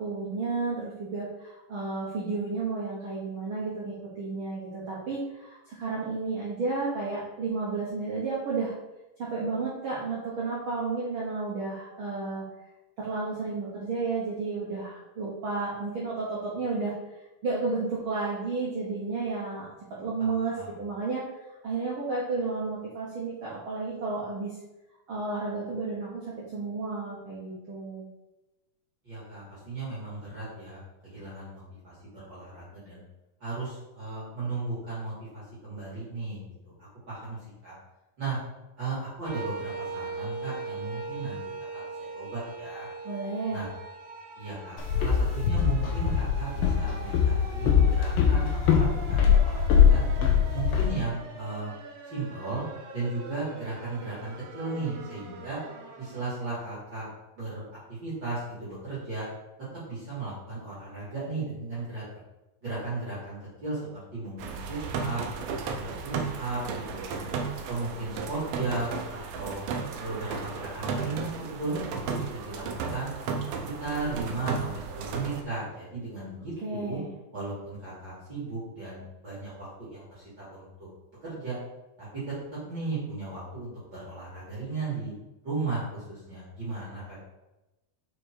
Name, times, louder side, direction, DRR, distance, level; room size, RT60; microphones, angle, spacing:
voice 1, 0.0-8.7 9.2-12.5 13.0-16.9 17.4-19.7 20.0-21.2 21.6-24.5 25.1-28.1 43.0-43.6 76.6-77.1, right 3 dB, 55° right, -6 dB, 1.5 m, -32 dB
voice 2, 20.2-20.7 29.0-33.0 33.4-36.4 36.8-37.4 37.6-37.7 38.2-38.4 38.8-41.4 41.7-41.8 42.1-42.9 43.5-43.7 44.4-50.0 50.5-51.7 52.1-52.6 52.9-55.6 56.0-57.1 57.4-59.3 59.9-62.0 62.6-65.2 65.6-67.2 67.7-69.6 70.0-72.6 72.9-73.1 73.5-77.0 77.3-80.9 81.2-81.6 82.0-82.3 82.6-85.1 85.4-87.2, right 3 dB, 40° right, -9 dB, 2.6 m, -35 dB
sound 1, 39.2-56.2, right 4 dB, 70° right, 2.2 m, -41 dB
Walk footsteps, 44.8-50.9, left 7 dB, 75° left, 1.4 m, -22 dB
sound 2, 64.4-75.4, right 5 dB, 90° right, 1.3 m, -34 dB
5.2 x 5.1 x 4.5 m, 1.0 s
omnidirectional pair, 3.7 m